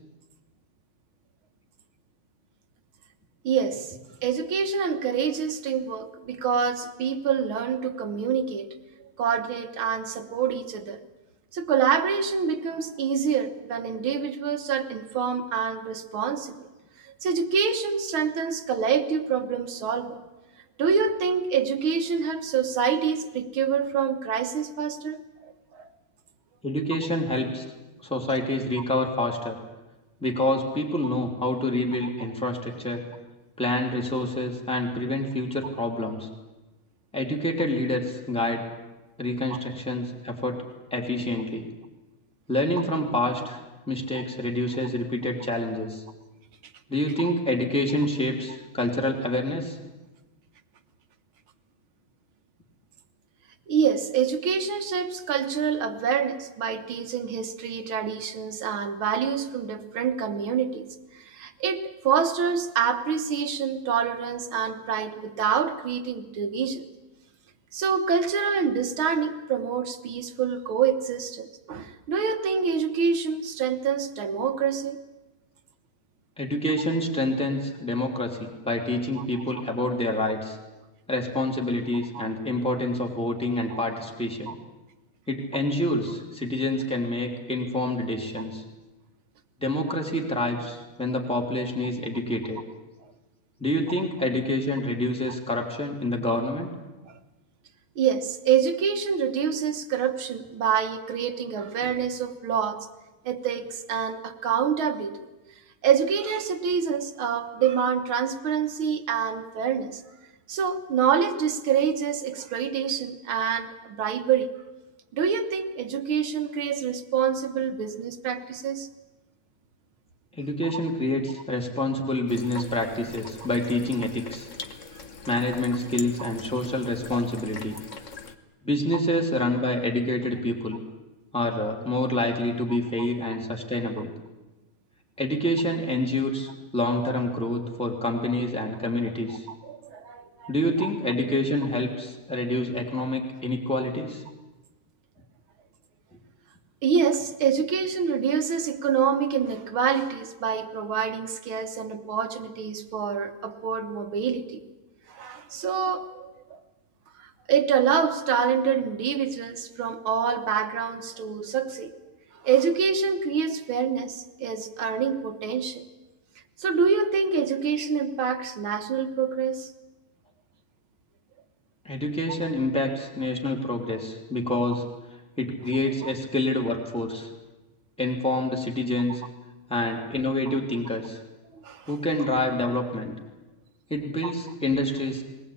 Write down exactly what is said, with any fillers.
Yes, education encourages teamwork because people learn to communicate, coordinate, and support each other. So, collaboration becomes easier when individuals are informed and responsible. So, education strengthens collective problem solving. Do you think education helps societies recover from crisis faster? Education helps societies recover faster because people know how to rebuild infrastructure, plan resources, and prevent future problems. Educated leaders guide reconstruction's effort efficiently. Learning from past mistakes reduces repeated challenges. Do you think education shapes cultural awareness? Yes, education shapes cultural awareness by teaching history, traditions, and values from different communities. It fosters appreciation, tolerance, and pride without creating division. So, cultural understanding promotes peaceful coexistence. Do you think education strengthens democracy? Education strengthens democracy by teaching people about their rights, responsibilities, and the importance of voting and participation. It ensures citizens can make informed decisions. Democracy thrives when the population is educated. Do you think education reduces corruption in the government? Yes, education reduces corruption by creating awareness of laws, ethics, and accountability. Educated citizens uh, demand transparency and fairness. So, knowledge discourages exploitation and bribery. Do you think education creates responsible business practices? Education creates responsible business practices by teaching ethics, management skills, and social responsibility. Businesses run by educated people are uh, more likely to be fair and sustainable. Education ensures long term growth for companies and communities. Do you think education helps reduce economic inequalities? Yes, education reduces economic inequalities by providing skills and opportunities for upward mobility. So, it allows talented individuals from all backgrounds to succeed. Education creates fairness as earning potential. So, do you think education impacts national progress? Education impacts national progress because it creates a skilled workforce, informed citizens, and innovative thinkers who can drive development. It builds industries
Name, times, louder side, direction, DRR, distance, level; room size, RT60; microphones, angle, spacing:
voice 1, 3.4-4.0 4.2-8.7 9.2-11.0 11.5-16.7 17.0-20.2 20.8-25.9 32.0-32.1 39.5-39.6 44.1-44.2 53.7-60.9 61.1-66.9 67.7-75.0 79.2-79.3 82.1-82.3 83.7-83.8 84.5-84.6 97.1-97.2 98.0-102.9 103.3-105.2 105.8-110.0 110.5-114.5 115.1-118.9 120.6-120.7 126.2-126.3 139.7-140.5 140.8-140.9 146.8-154.6 155.1-156.6 157.2-161.9 162.4-165.8 166.6-169.7 176.0-176.1 180.5-180.6 181.6-181.9 184.2-184.3, right 7 dB, 70° right, 8 dB, 2.0 m, -26 dB
voice 2, 26.6-27.6 28.0-29.6 30.2-33.0 33.6-36.3 37.1-38.6 39.2-40.6 40.9-41.7 42.5-43.6 43.9-46.0 46.9-49.8 76.4-80.6 81.1-84.6 85.3-88.6 89.6-92.6 93.6-96.7 120.3-124.5 125.2-127.8 128.6-130.8 131.3-134.1 135.2-139.4 140.5-144.2 171.8-174.8 175.4-177.3 178.0-179.2 179.7-181.2 181.9-183.1 183.9-185.2, left 1 dB, 5° left, 1 dB, 2.8 m, -27 dB
sound 1, 122.3-128.3, left 5 dB, 40° left, 1.2 m, -42 dB
21.0 x 20.0 x 8.6 m, 1.1 s
omnidirectional pair, 2.4 m